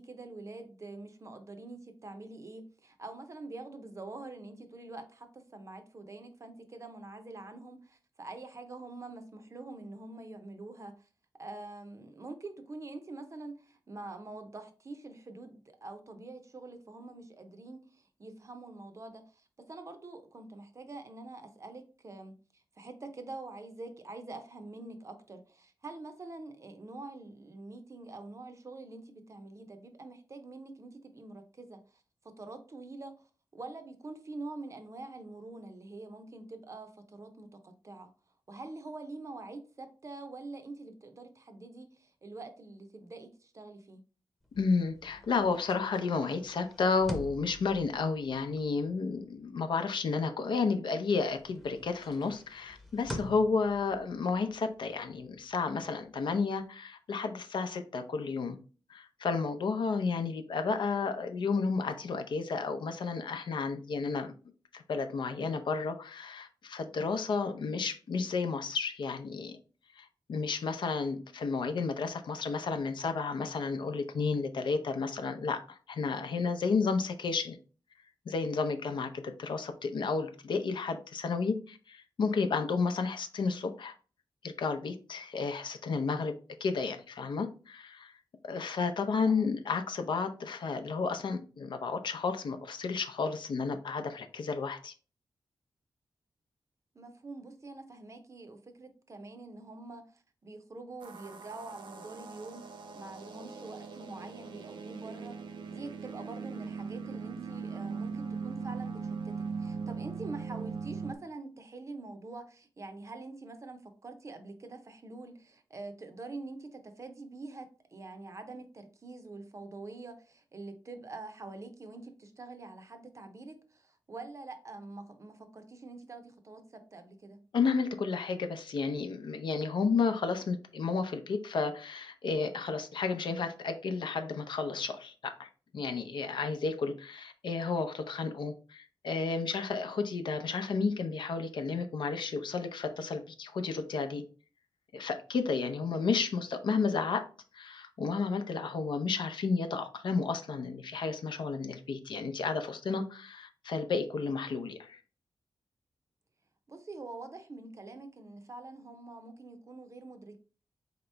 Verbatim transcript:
كده الولاد مش مقدّرين أنتِ بتعملي إيه، أو مثلًا بياخدوا بالظواهر إن أنتِ طول الوقت حاطة السماعات في ودانِك، فأنتِ كده منعزلة عنهم، فأي حاجة هم مسموح لهم إن هم يعملوها. آمم، ممكن تكوني أنتِ مثلًا ما ما وضّحتيش الحدود أو طبيعة شغلِك، فهُم مش قادرين يفهموا الموضوع ده. بس أنا برضه كنت محتاجة إن أنا أسألِك آمم، في حتّة كده وعايزاكِ عايزة أفهم منِّك أكتر. هل مثلًا آآ نوع الmeeting أو نوع الشغل اللي أنتِ بتعمليه ده بيبقى محتاج منِّك إن أنتِ تبقي مركّزة فترات طويلة، والّا بيكون في نوع من أنواع المرونة اللي هي ممكن تبقى فترات متقطعة؟ وهل هو ليه مواعيد ثابتة والّا أنتِ اللي بتقدري تحددي الوقت اللي تبدئي تشتغلي فيه؟ إمم. لأ، هو بصراحة ليه مواعيد ثابتة ومش مَرِن أوي، يعني م ما باعرفش إن أنا ك يعني بيبقى ليه أكيد بريكات في النُص، بس هو مواعيد ثابتة، يعني من الساعة مثلًا تمانية لحد الساعة ستة كل يوم. فالموضوع يعني بيبقى بقى اليوم اللي هم قاعدينه أجازة أو مثلًا إحنا عند يعني أنا في بلد معيّنة برّه، فالدراسة مش مش زي مصر، يعني مش مثلًا في مواعيد المدرسة في مصر مثلًا من سبعة مثلًا نقول ل14:00 ل15:00 مثلًا، لأ، إحنا هنا زي نظام سكاشن، زي نظام الجامعة كده، الدراسة بت من أول ابتدائي لحد ثانوي، ممكن يبقى عندهم مثلًا حصتين الصبح، يرجعوا البيت، آآ، حصتين المغرب، كده يعني، فاهمة؟ فطبعًا فاهماكِ. عكس بعض، فاللي هو أصلًا ما باقعدش خالص، ما بافصلش خالص إن أنا أبقى قاعدة مركّزة لوحدي. مفهوم. بُصّي، أنا فاهماكِ، وفكرة كمان إن هُم بيخرجوا وبيرجعوا على مدار اليوم، ما عندهمش وقت معيّن بيقضّوه برّه، دي بتبقى برضه من الحاجات اللي أنتِ آآ ممكن تكون فعلًا بتشتتِك. طَب أنتِ ما حاولتيش مثلًا تحلّي الموضوع؟ يعني هل أنتِ مثلًا فكّرتِ قبل كده في حلول آآ تقدري إن أنتِ تتفادي بيها ت يعني عدم التركيز والفوضوية اللي بتبقى حواليكِ وأنتِ بتشتغلي على حد تعبيرِك، والّا لأ، ما ق ما فكرتيش إن أنتِ تاخدي خطوات ثابتة قبل كده؟ أنا عملت كل حاجة، بس يعني م يعني هُم خلاص مت ماما في البيت ف آآ خلاص الحاجة مش هينفع تتأجل لحد ما تخلّص شغل، لأ، يعني آآ عايز آكل، آآ هو وأخته اتخانقوا، آآ مش عارفة خدي ده مش عارفة مين كان بيحاول يكلمِك وما عرفش يوصل لِك فاتصل بيكِ، خدي ردي عليه، فكده يعني هُم مش مست مهما زعّقت ومهما عملت لأ، هو مش عارفين يتأقلموا أصلًا إن في حاجة اسمها شغل من البيت، يعني أنتِ قاعدة في وسطنا، فالباقي كُلّه محلول يعني. بُصّي، هو واضح من كلامِك إن فعلًا هم ممكن يكونوا غير مدركين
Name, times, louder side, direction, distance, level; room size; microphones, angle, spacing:
voice 1, 0.0-11.1 11.4-33.1 33.5-38.1 38.5-44.0 89.2-89.5 96.9-105.3 105.7-127.4 156.7-160.4, right 2 dB, 40° right, 0.6 m, -46 dB
sound 1, 44.4-50.9 51.2-56.6, equal, 5° left, 0.7 m, -48 dB
voice 2, 44.6-58.6 58.9-64.3 64.7-69.6 70.0-77.6 78.3-83.9 84.4-86.3 86.6-88.1 88.4-94.9 127.5-144.2 144.9-147.3 147.5-155.0, left 4 dB, 75° left, 0.6 m, -32 dB
sound 2, 101.0-111.1, right 5 dB, 85° right, 0.6 m, -40 dB
3.9 x 2.9 x 3.3 m
wide cardioid pair, 95°, 8 cm